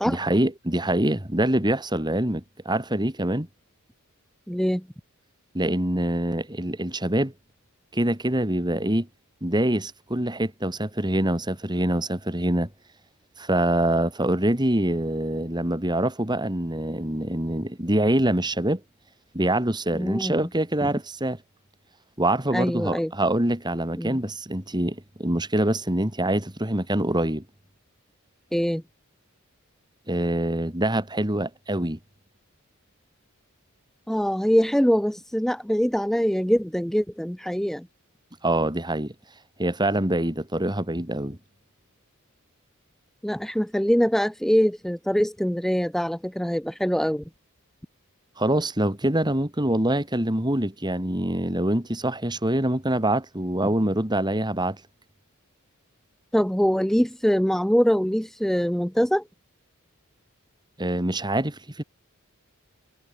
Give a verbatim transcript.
دي صح؟ حقيقة دي حقيقة، ده اللي بيحصل لعلمك، عارفة ليه كمان؟ ليه؟ لأن ال- الشباب كده كده بيبقى إيه، دايس في كل حتة، وسافر هنا وسافر هنا وسافر هنا. ف فاوريدي لما بيعرفوا بقى ان ان ان دي عيله مش شباب، بيعلوا السعر، لان الشباب مم. كده كده عارف السعر. وعارفه برضو، ايوه، ايوه. هقول لك على مكان، مم. بس انت المشكله بس ان انت عايزه تروحي مكان قريب. ايه؟ آه، دهب حلوه قوي. اه، هي حلوة بس لا، بعيد عليا جدا جدا الحقيقة. اه دي حقيقه، هي فعلا بعيده، طريقها بعيد قوي. لا، احنا خلينا بقى في ايه، في طريق اسكندرية ده على فكرة هيبقى حلو قوي. خلاص لو كده انا ممكن والله اكلمهولك، يعني لو انت صاحيه شويه انا ممكن ابعتله، واول ما يرد عليا هبعتلك. طب هو ليه في معمورة وليه في منتزه؟ آه، مش عارف ليه في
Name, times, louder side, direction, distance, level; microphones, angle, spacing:
voice 1, 0.0-3.5 5.5-7.3 7.9-9.1 9.4-12.7 13.4-18.8 19.3-21.4 22.2-27.4 30.1-32.0 38.4-39.1 39.6-41.4 48.4-54.8 60.8-61.8, right 1 dB, 20° right, 3.4 m, -25 dB
voice 2, 4.5-4.8 19.9-20.5 22.5-23.1 24.0-24.2 28.5-28.8 34.1-37.9 43.2-47.2 56.3-59.2, equal, ahead, 0.6 m, -23 dB
head